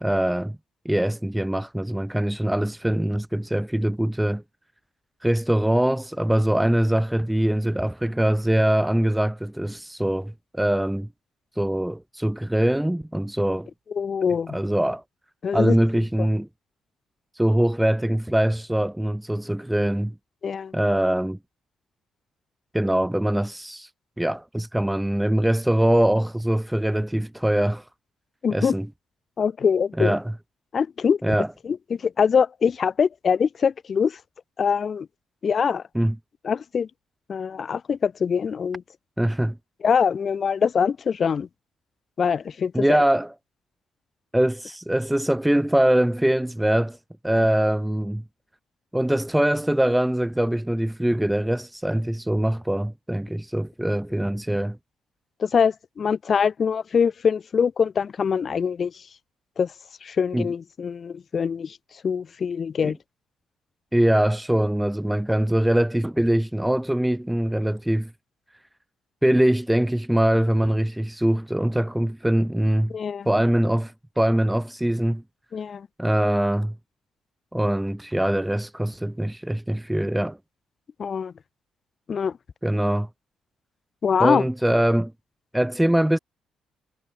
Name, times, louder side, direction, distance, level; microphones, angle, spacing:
voice 1, 0.0-0.6 0.9-4.4 5.2-11.1 11.6-13.7 14.5-15.0 15.5-16.5 17.4-20.1 20.7-21.4 22.7-23.9 24.2-27.8 28.5-28.9 30.0-30.2 31.2-31.5 35.9-36.1 39.2-39.6 42.7-43.3 44.3-47.0 47.2-48.2 48.9-54.8 60.3-60.5 62.8-62.9 63.9-68.1 69.2-72.9 73.3-75.2 76.0-76.7 77.5-80.4 82.6-83.1 84.2-85.1 85.5-86.2, right 1 dB, 5° right, 0.3 m, -22 dB
voice 2, 13.9-14.6 15.4-15.7 16.2-16.3 20.4-20.7 28.4-28.8 29.4-30.1 30.7-31.2 31.6-34.2 34.6-35.1 35.4-35.8 36.4-36.9 37.3-38.8 39.8-41.5 42.2-43.0 55.4-59.1 59.6-59.7 60.0-61.8 62.0-63.0 72.9-73.3 75.5-75.9 81.0-81.3 82.1-82.4 84.0-84.4, left 6 dB, 45° left, 0.9 m, -23 dB
cardioid pair, 90°, 0 cm